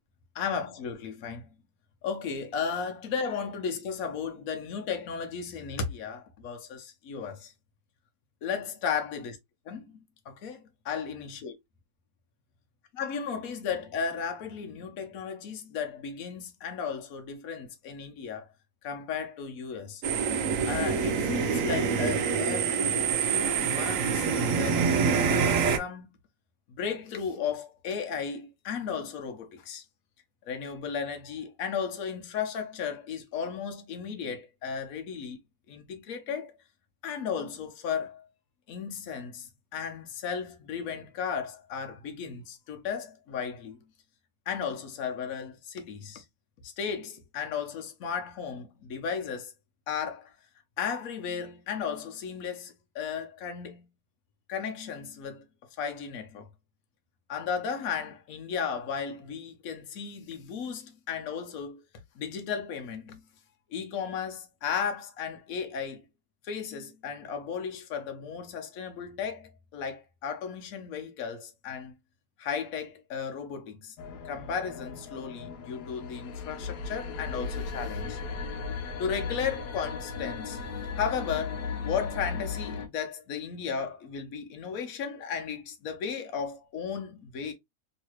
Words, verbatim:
I'm absolutely fine. Okay, uh, today I want to discuss about the new technologies in India versus U S. Let's start the discussion. Okay, I'll initiate. Have you noticed that uh, rapidly new technologies that begins and also difference in India compared to U S? Uh, it feels like uh, every month some breakthrough of A I and also robotics. Renewable energy and also infrastructure is almost immediate, uh, readily integrated, and also for instance, and self-driven cars are begins to test widely, and also several cities, states, and also smart home devices are everywhere and also seamless uh, con- connections with five G network. On the other hand, India, while we can see the boost and also digital payment, e-commerce, apps, and A I faces and abolish for the more sustainable tech like automation vehicles and high-tech uh, robotics. Comparison slowly due to the infrastructure and also challenge to regular constants. However, what fantasy that's the India will be innovation and it's the way of own way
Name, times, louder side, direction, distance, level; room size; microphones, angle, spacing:
voice 1, 0.3-1.5 2.0-7.5 8.4-9.4 9.7-10.0 10.2-11.5 12.9-18.5 18.8-20.0 20.7-26.1 26.8-29.8 30.5-35.4 35.7-36.5 37.0-38.3 38.7-43.8 44.5-46.2 46.6-49.5 49.9-50.3 50.8-53.9 54.5-55.4 55.8-56.5 57.3-61.8 62.1-63.2 63.7-66.0 66.4-71.9 72.4-74.0 74.2-78.2 79.0-80.6 80.9-87.5, left 6 dB, 65° left, 1.2 m, -35 dB
sound 1, 20.0-25.8, right 6 dB, 65° right, 0.9 m, -26 dB
sound 2, 74.0-82.9, left 5 dB, 85° left, 1.2 m, -36 dB
3.2 x 2.8 x 2.9 m
omnidirectional pair, 1.7 m